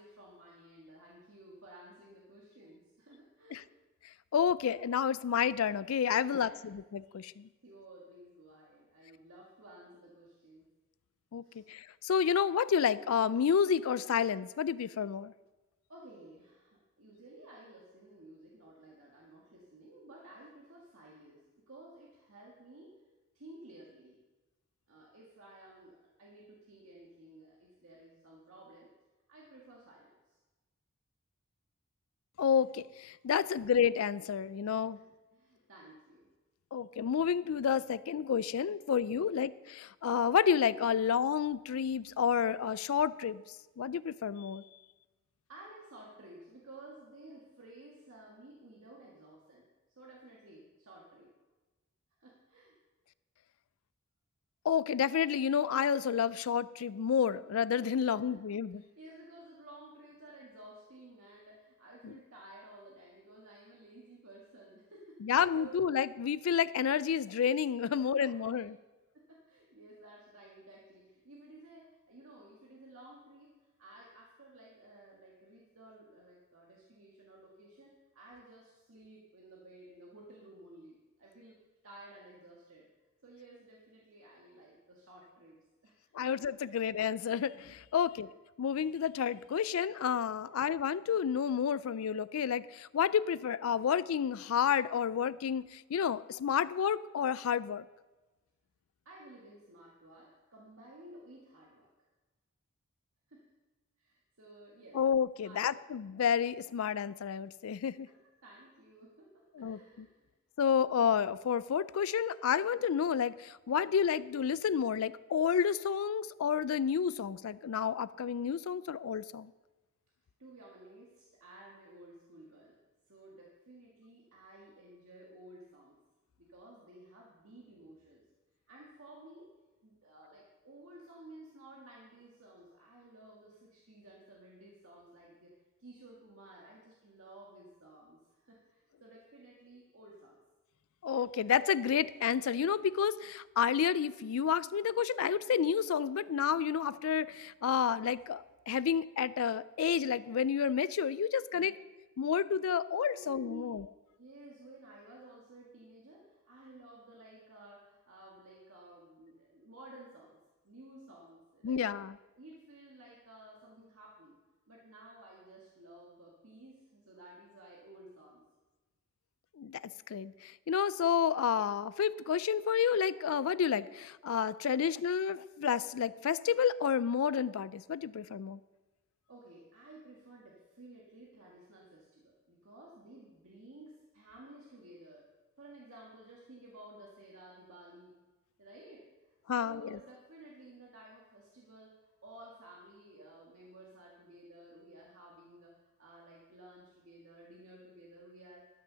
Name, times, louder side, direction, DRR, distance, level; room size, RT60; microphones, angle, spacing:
voice 1, 0.0-3.7 6.1-6.7 7.6-10.6 11.4-11.7 15.9-23.0 23.3-24.2 24.9-28.9 29.3-30.4 33.4-33.5 35.3-36.3 39.1-39.3 45.5-49.7 50.0-51.3 52.2-52.8 58.1-58.4 58.7-65.9 67.9-68.6 69.1-82.9 83.2-85.6 85.8-86.3 86.6-86.8 88.1-88.2 90.4-90.6 99.1-101.9 103.3-103.4 104.0-105.0 105.4-105.8 107.9-108.1 108.4-110.3 120.4-122.8 123.1-126.0 126.4-128.3 128.7-129.5 129.8-140.4 151.5-151.7 153.1-153.7 154.2-160.4 160.6-161.9 162.4-164.4 164.7-168.4 179.3-185.2 185.6-188.1 188.6-191.9 192.2-198.8, right 1 dB, 80° right, -3 dB, 1.8 m, -54 dB
voice 2, 4.3-7.5 11.3-15.3 32.4-35.0 36.7-43.4 43.8-44.6 54.6-58.8 62.0-62.1 65.2-68.7 86.1-88.3 88.6-97.9 104.9-108.1 109.6-110.1 110.6-119.5 141.0-151.7 152.2-153.9 161.6-162.1 169.6-169.8 170.1-178.6 189.5-190.0, left 8 dB, 90° left, 18 dB, 0.4 m, -30 dB
12.5 x 6.1 x 6.9 m, 1.2 s
head